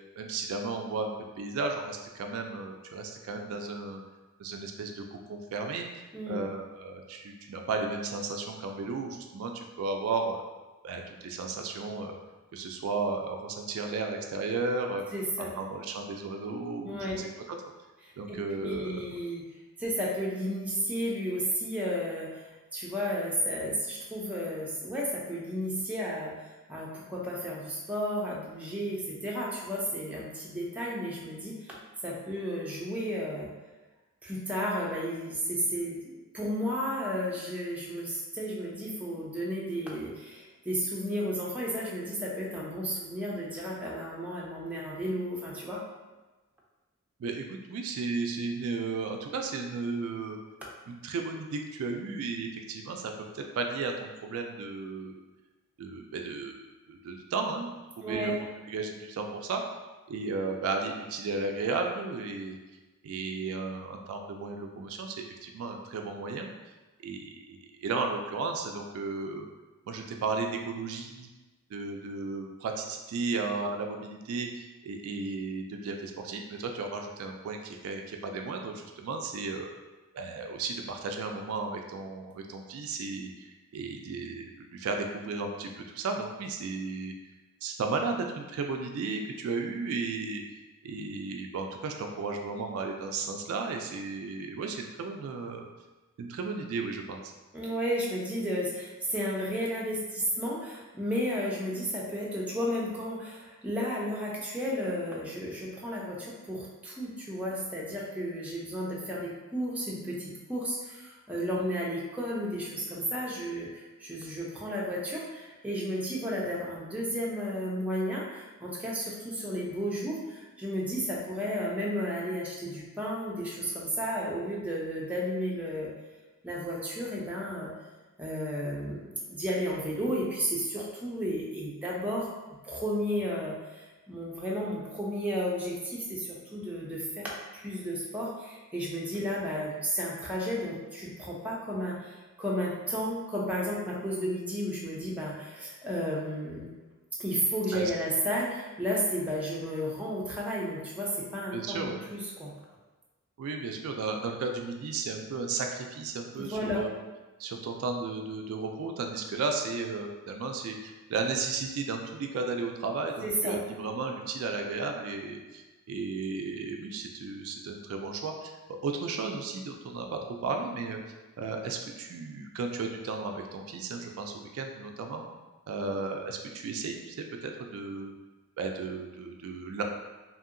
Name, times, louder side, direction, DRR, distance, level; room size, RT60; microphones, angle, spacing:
voice 1, 0.2-4.0 4.4-10.4 10.8-12.2 12.5-15.0 15.4-17.6 18.2-19.1 47.2-50.4 50.9-55.2 55.8-57.7 58.0-58.3 58.7-59.6 60.1-62.6 63.0-65.1 65.4-66.5 67.0-69.5 69.9-71.3 71.7-79.7 80.1-87.1 87.6-90.4 90.8-95.7 96.2-97.3 147.7-147.9 151.5-152.0 153.4-156.9 157.4-168.5 168.8-171.0 171.4-175.3 175.7-178.1 178.6-179.8, right 4 dB, 70° right, 3 dB, 0.3 m, -34 dB
voice 2, 15.1-15.6 16.8-17.2 18.0-19.4 19.8-22.4 22.7-31.8 32.0-33.5 34.2-45.8 58.0-58.4 97.5-125.9 126.4-127.7 128.2-132.3 132.6-137.3 137.6-146.7 147.2-152.5 156.4-156.8 163.2-163.6 175.8-176.0, equal, 5° right, -5 dB, 0.5 m, -33 dB
2.8 x 2.7 x 2.5 m, 1.2 s
head